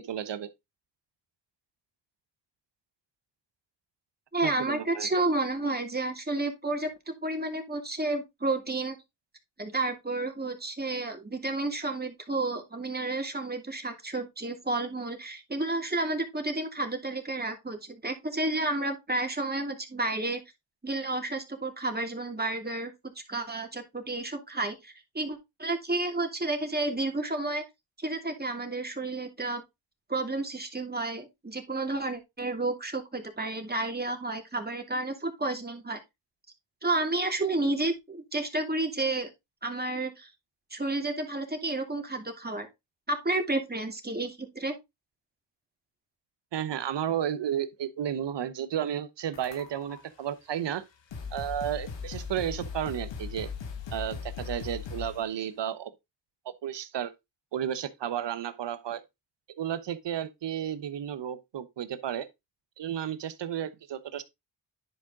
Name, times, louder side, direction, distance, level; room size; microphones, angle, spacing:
voice 1, 0.1-0.5 4.4-5.1 46.5-50.8 51.3-53.5 53.9-55.9 56.6-57.1 57.5-59.0 59.6-62.3 62.8-64.2, right 10 dB, 70° right, 1.1 m, -33 dB
voice 2, 4.3-9.0 9.6-20.4 20.8-22.9 23.3-27.6 28.0-29.6 30.1-36.0 36.8-39.3 39.6-40.3 40.7-42.7 43.1-44.7, right 2 dB, 20° right, 2.8 m, -31 dB
sound 1, 49.3-50.0 50.7-50.8 51.1-55.3, left 6 dB, 75° left, 1.9 m, -38 dB
10.5 x 4.8 x 3.7 m
cardioid pair, 50°, 44 cm